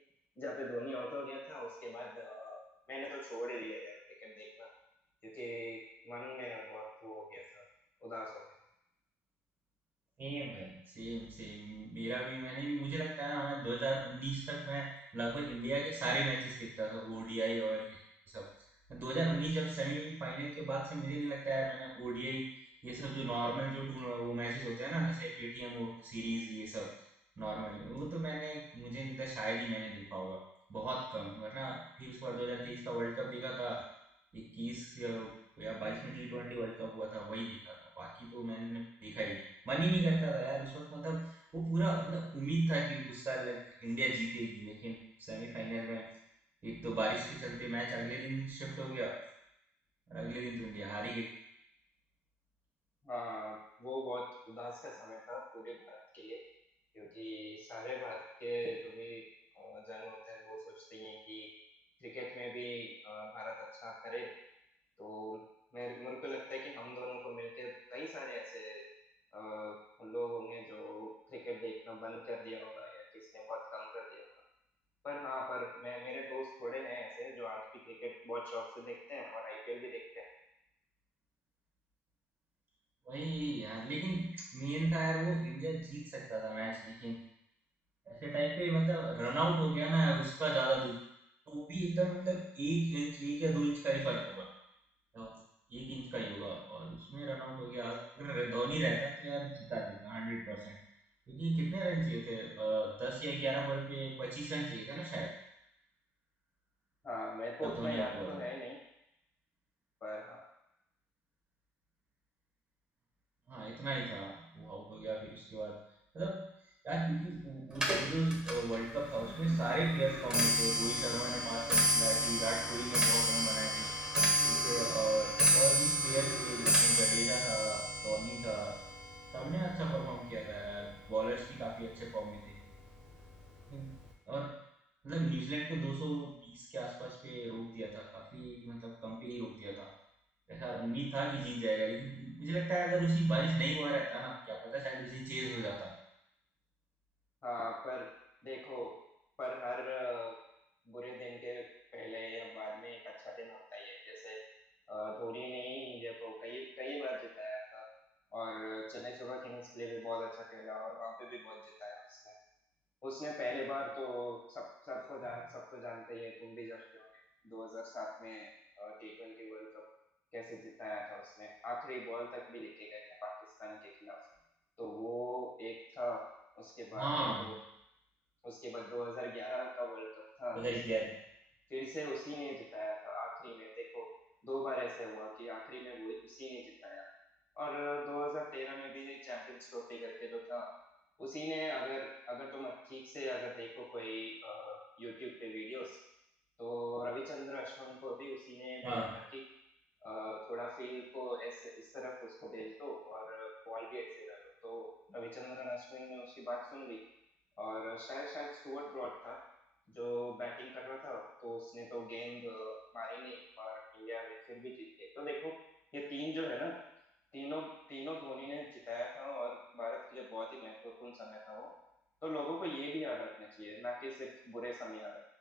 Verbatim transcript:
जहाँ पे धोनी आउट हो गया था उसके बाद अ, मैंने तो छोड़ ही दिया यार क्रिकेट देखना, क्योंकि मन में बहुत वो हो गया था, उदास हो गया था। सेम भाई, सेम सेम। मेरा भी, मैंने भी, मुझे लगता है ना, मैं दो हज़ार उन्नीस तक मैं लगभग इंडिया के सारे मैचेस देखता था, ओडीआई और ये सब। दो हज़ार उन्नीस जब सेमीफाइनल के बाद से मुझे नहीं लगता यार मैंने ओडीआई ये सब जो नॉर्मल जो टूर वो मैचेस होते हैं ना, जैसे केटीएम सीरीज ये सब नॉर्मली, वो तो मैंने, मुझे नहीं लगता शायद ही मैंने देखा होगा, बहुत कम। वरना फिर उसके बाद दो हज़ार तेईस का वर्ल्ड कप देखा था, इक्कीस या बाईस में टी ट्वेंटी वर्ल्ड कप हुआ था, वही देखा था, बाकी तो मैंने देखा ही नहीं। मन ही नहीं करता था यार उस वक्त, मतलब वो पूरा, मतलब उम्मीद था कि उस साल लाइक इंडिया जीतेगी, लेकिन सेमीफाइनल में एक तो बारिश के चलते मैच अगले दिन शिफ्ट हो गया, और अगले दिन तो इंडिया हार ही गई। हाँ, वो बहुत उदास का समय था पूरे भारत के लिए, क्योंकि सारे भारत के जो भी अ, जन होते हैं वो सोचते हैं कि क्रिकेट में भी अ, भारत अच्छा करे। तो मेरे मेरे को लगता है कि हम दोनों को मिलकर कई सारे ऐसे अ, लोग होंगे जो क्रिकेट देखना बंद कर दिया होगा या किसी ने बहुत कम कर दिया होगा। पर हाँ, पर मैं मेरे दोस्त थोड़े हैं ऐसे जो आज भी क्रिकेट बहुत शौक से देखते हैं और आईपीएल भी देखते हैं। वही यार, लेकिन मेन था यार, वो इंडिया जीत सकता था मैच, लेकिन ऐसे टाइम पे मतलब रन आउट हो गया ना यार, उसका ज्यादा दुख। तो वो भी एकदम मतलब एक इंच, एक या दो इंच का ही फर्क होगा, तो एक इंच का ही होगा, और उसमें रन आउट हो गया। अगर धोनी रहता तो यार जिता देता हंड्रेड परसेंट, क्योंकि कितने रन चाहिए थे, अ, दस या ग्यारह बॉल पे पच्चीस रन चाहिए थे ना शायद, हाँ, मेरे को जब उतना धोनी आउट याद हुआ तो था। है नहीं, पर हाँ। हाँ, इतना ही था। वो आउट हो गया, फिर उसके बाद मतलब यार, क्योंकि वो वो वो जो वर्ल्ड कप था उसमें सारे प्लेयर्स फॉर्म में थे, रोहित शर्मा ने पांच सेंचुरी बनाई थी, विराट कोहली ने बहुत रन बनाए थे, जैसे और और भी प्लेयर्स थे, जिसमें जडेजा था, धोनी था, सबने अच्छा परफॉर्म किया था यार, बॉलर्स भी काफी अच्छे फॉर्म में थे। और मतलब न्यूजीलैंड को दो सौ बीस के आसपास पे रोक दिया था, काफी मतलब कम पे ही रोक दिया था। ऐसा उम्मीद था कि जीत जाएगा, लेकिन मुझे लगता है अगर उसी बारिश नहीं हुआ रहता ना, क्या पता शायद उसी चेज हो जाता। हाँ, पर देखो, पर हर अ, बुरे दिन के पहले या बाद में एक अच्छा दिन होता ही है। जैसे अ, धोनी ने ही इंडिया को कई कई बार जिताया था, और चेन्नई सुपर किंग्स के लिए भी बहुत अच्छा खेला और वहां पे भी बहुत जिताया उसने। उसने पहले बार तो सब सबको जान सब तो जानते ही है, तुम भी जानते होगे, दो हज़ार सात में टी ट्वेंटी वर्ल्ड कप कैसे जिताया था उसने, आखिरी बॉल तक भी लेके गए थे पाकिस्तान के खिलाफ। तो वो एक था। उसके बाद हाँ, देखो, उसके बाद दो हज़ार ग्यारह का वर्ल्ड कप था जिसमें दो हज़ार ग्यारह। फिर से उसी ने जिताया था आखिरी में। देखो, दो बार ऐसे हुआ कि आखिरी में वो उसी ने जिताया। और दो हज़ार तेरह में भी चैंपियंस ट्रॉफी करके जो था, उसी ने, अगर अगर तुम ठीक से अगर देखो कोई यूट्यूब पे वीडियोस, तो रविचंद्र अश्विन को भी उसी ने बोला हाँ, था कि अ, थोड़ा फील्ड को ऐसे इस तरफ उसको भेज दो और बॉल भी ऐसे डालो। तो रविचंद्रन अश्विन ने उसकी बात सुन ली, और शायद शायद स्टुअर्ट ब्रॉड था जो बैटिंग कर रहा था, तो उसने तो गेंद अ, मारी नहीं और इंडिया में फिर भी जीत गई। तो देखो, ये तीन जो है ना, तीनों तीनों धोनी ने जिताया था, और भारत के लिए बहुत ही महत्वपूर्ण समय था वो। तो लोगों को ये भी याद रखना चाहिए, ना कि सिर्फ बुरे समय याद रखना।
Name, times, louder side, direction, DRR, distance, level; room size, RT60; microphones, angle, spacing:
voice 1, 0.4-2.6 2.9-4.7 5.2-7.6 8.0-8.5 53.0-56.4 56.9-59.2 59.5-61.5 62.0-64.3 65.0-65.4 65.7-68.8 69.3-74.3 75.0-80.2 107.0-108.8 110.0-110.4 147.4-148.1 148.4-148.9 149.4-150.3 150.8-151.6 151.9-154.4 154.9-157.8 158.3-162.3 163.0-167.1 167.4-168.5 168.8-169.8 170.3-174.2 174.8-176.3 176.6-177.5 178.4-180.1 180.4-181.0 181.7-184.1 184.4-187.1 187.6-190.7 191.2-196.0 196.6-199.4 200.0-207.0 207.6-209.4 209.9-215.5 215.9-216.8 217.3-221.7 222.2-225.2, left 1 dB, 40° left, -3 dB, 1.2 m, -43 dB
voice 2, 10.2-18.0 18.3-18.4 18.9-22.4 22.8-26.9 27.4-30.4 30.7-33.8 34.3-46.1 46.6-49.1 50.1-51.3 83.1-87.2 88.1-91.0 91.5-94.5 95.1-95.3 95.7-100.8 101.3-105.3 107.6-108.4 113.5-115.8 116.1-116.5 116.8-124.0 124.4-128.8 129.3-132.6 133.7-134.0 134.3-134.6 135.0-139.9 140.5-145.9 176.9-177.5 180.5-181.1 198.8-199.1, right 2 dB, 40° right, -2 dB, 1.3 m, -37 dB
Clock, 117.7-131.1 131.4-131.9 132.7-132.8 133.1-133.5 133.7-133.8, equal, 15° right, 1.0 m, -32 dB
4.2 x 3.1 x 2.2 m, 0.79 s
supercardioid pair, 75°, 5 cm